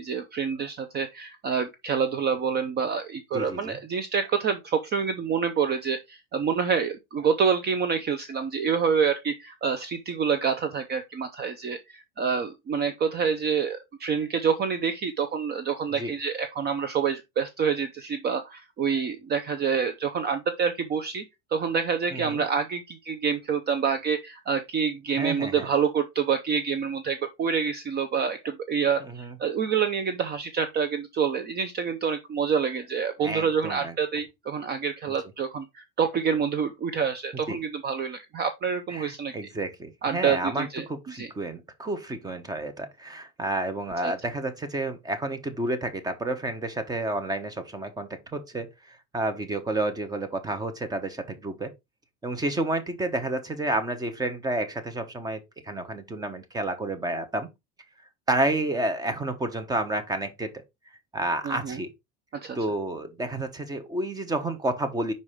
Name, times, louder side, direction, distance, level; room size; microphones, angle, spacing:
voice 1, 0.0-21.2 21.5-39.3 40.0-41.3 44.0-44.1 61.4-61.8 62.3-62.6, right 6 dB, 30° right, 0.7 m, -27 dB
voice 2, 3.3-3.8 16.0-16.1 22.1-22.4 25.2-25.7 29.0-29.3 33.2-33.9 37.5-37.6 38.9-51.7 52.2-57.5 58.3-60.6 61.1-61.9 62.5-65.1, right 2 dB, 10° right, 1.0 m, -30 dB
5.5 x 4.8 x 3.6 m
cardioid pair, 145°, 33 cm